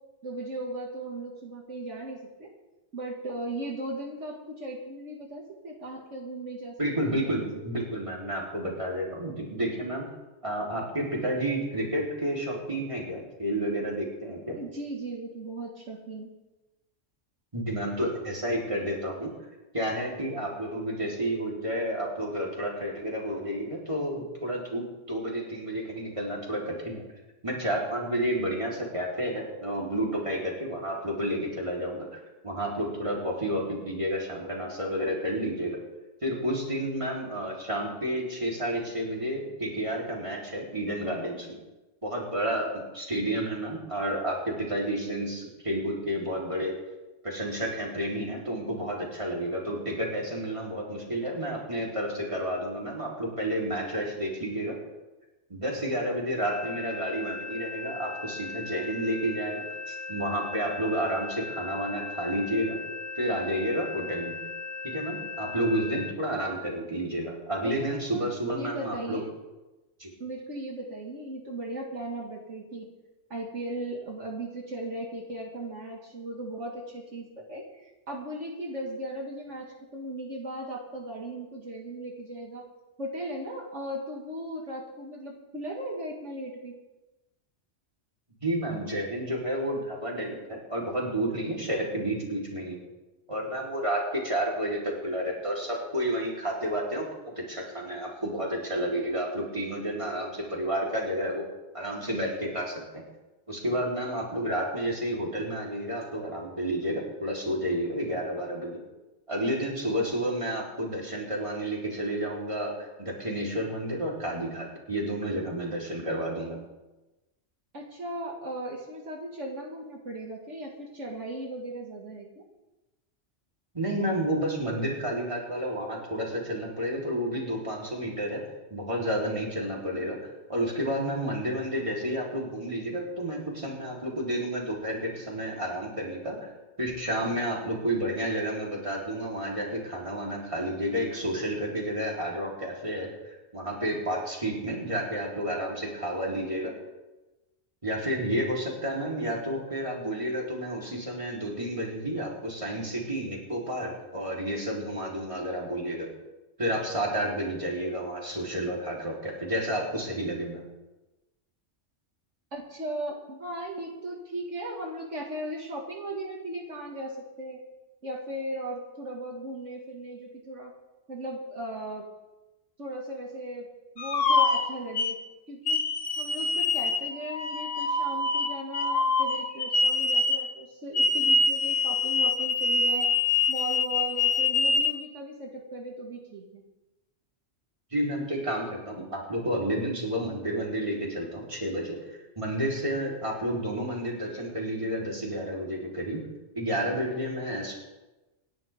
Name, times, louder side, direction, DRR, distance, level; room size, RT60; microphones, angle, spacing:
voice 1, 0.2-2.5 2.9-7.5 14.6-16.3 67.6-69.3 70.2-72.9 73.3-82.7 83.0-86.8 117.7-122.5 162.5-167.6 168.0-170.7 171.1-172.1 172.8-173.7 174.0-175.2 175.5-175.8 176.2-183.1 183.5-186.6, right 1 dB, 75° right, -1 dB, 2.2 m, -37 dB
voice 2, 6.8-10.1 10.4-14.6 17.5-19.3 19.7-27.0 27.4-35.8 36.2-41.6 42.0-46.7 47.2-54.8 55.5-62.8 63.2-64.4 64.8-69.2 70.0-70.1 88.4-92.8 93.3-97.1 97.4-101.4 101.7-103.0 103.5-108.8 109.3-116.6 123.7-128.4 128.7-130.2 130.5-136.5 136.8-146.7 147.8-156.1 156.6-160.6 187.9-192.0 192.4-196.2 196.5-197.8, equal, 25° right, -3 dB, 3.6 m, -30 dB
sound 1, 56.4-66.1, left 3 dB, 75° left, 1.2 m, -38 dB
sound 2, 174.0-175.1 175.7-180.5 180.9-184.9, left 3 dB, 55° left, 1.3 m, -25 dB
27.5 x 10.5 x 3.6 m, 1.1 s
omnidirectional pair, 1.2 m